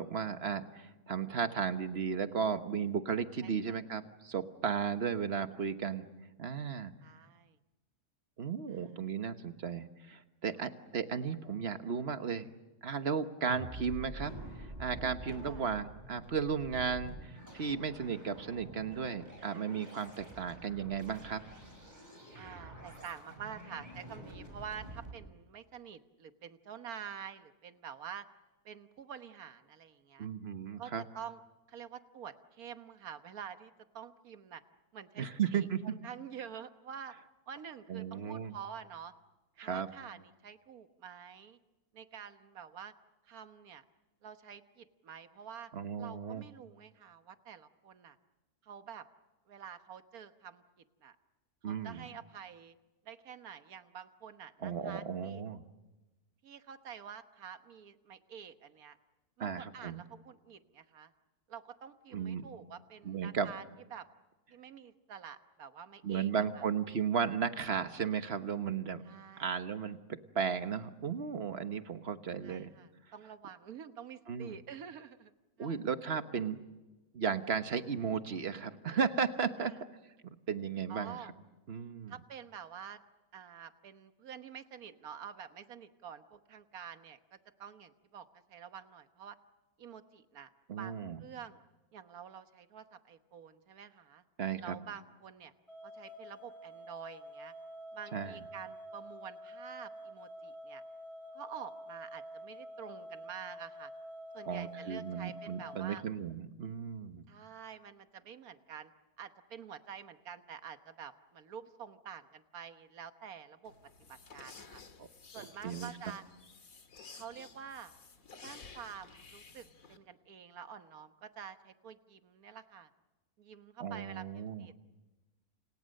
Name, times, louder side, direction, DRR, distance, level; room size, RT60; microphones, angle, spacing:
voice 1, 0.0-6.1 6.4-6.9 8.4-12.5 12.8-14.3 14.6-21.4 30.2-31.0 35.2-35.9 37.9-38.5 39.6-39.9 45.7-46.4 51.6-52.1 54.6-55.6 59.4-60.0 62.1-62.5 63.0-63.5 66.0-69.0 69.4-72.7 74.3-74.6 75.6-76.6 77.1-79.7 80.2-81.2 81.7-82.1 90.7-91.2 94.4-94.8 98.1-98.3 104.5-107.3 115.0-115.1 115.6-115.9 123.8-124.7, right 6 dB, 45° right, 9 dB, 1.4 m, -35 dB
voice 2, 3.4-3.7 7.0-7.6 8.7-9.0 10.5-10.7 15.4-15.6 22.3-28.3 28.6-30.3 30.8-31.4 31.7-34.6 34.9-37.2 37.5-39.1 39.6-41.6 41.9-42.9 43.2-43.8 44.2-45.7 46.0-48.2 48.6-49.1 49.5-50.6 51.0-51.2 51.7-52.7 53.0-55.4 56.4-59.0 59.4-61.1 61.5-63.6 63.9-64.1 64.5-66.3 66.5-66.6 69.0-69.5 72.4-75.3 75.6-75.8 79.6-79.8 80.9-81.3 82.1-83.0 83.3-89.4 89.8-90.5 90.8-91.6 91.9-94.2 94.6-95.5 95.8-97.5 97.9-100.8 101.3-103.9 104.3-106.0 107.3-108.9 109.2-113.7 114.1-114.8 115.3-116.2 117.1-117.9 118.4-122.9 123.4-124.7, right 8 dB, 70° right, 9 dB, 1.6 m, -48 dB
sound 1, 13.5-25.1, right 1 dB, 30° right, 6.4 m, -48 dB
sound 2, 95.7-105.9, equal, 20° left, 5.6 m, -48 dB
sound 3, 113.6-120.0, left 4 dB, 65° left, 2.3 m, -54 dB
29.5 x 28.5 x 6.6 m, 1.1 s
omnidirectional pair, 1.6 m